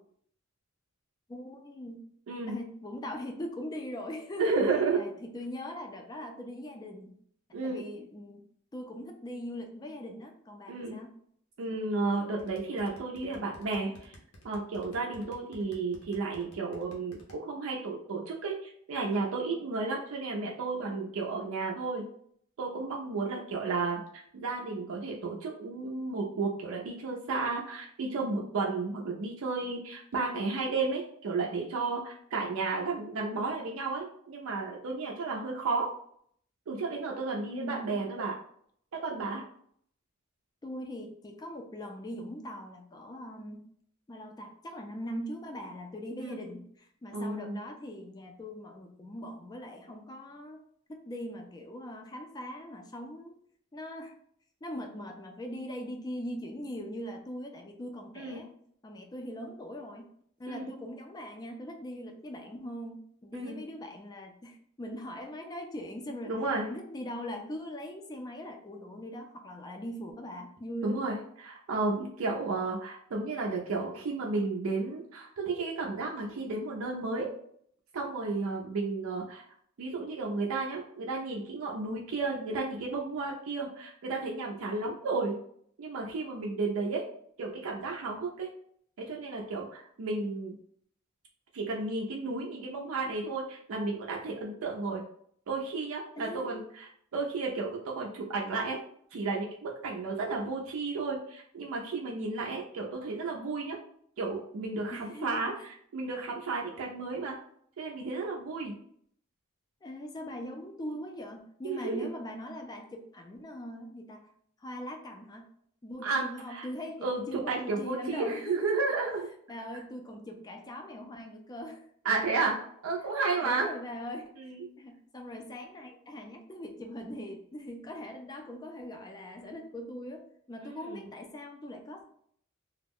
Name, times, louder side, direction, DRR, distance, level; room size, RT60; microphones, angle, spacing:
voice 1, 1.3-2.1 2.5-4.6 5.0-7.1 7.6-11.1 37.5-38.0 40.6-43.7 44.1-50.6 50.9-53.4 53.7-54.1 54.6-58.5 58.8-60.1 60.4-66.3 66.6-71.0 96.2-96.6 104.9-105.4 109.8-114.3 114.6-115.5 115.8-118.8 119.5-121.8 122.1-122.2 123.4-132.0, equal, 20° left, 4 dB, 0.3 m, -41 dB
voice 2, 2.3-2.6 4.4-5.0 7.5-7.8 10.7-11.0 11.6-14.2 14.4-22.0 22.6-35.9 36.7-38.4 39.0-39.4 46.2-46.4 47.1-47.6 58.1-58.4 60.5-60.6 63.3-63.6 66.3-66.6 70.8-77.3 77.9-79.5 79.8-85.3 85.8-87.0 87.4-88.5 89.0-90.6 91.5-95.0 95.5-98.8 99.1-103.8 104.2-107.4 107.8-108.7 111.6-112.1 116.0-116.2 116.5-116.7 117.0-119.3 122.0-122.6 122.8-123.7 124.4-124.7 130.6-131.1, right 3 dB, 75° right, -1 dB, 0.4 m, -33 dB
sound 1, 12.4-17.4, equal, 80° left, 0.7 m, -52 dB
2.3 x 2.0 x 3.4 m, 0.65 s
head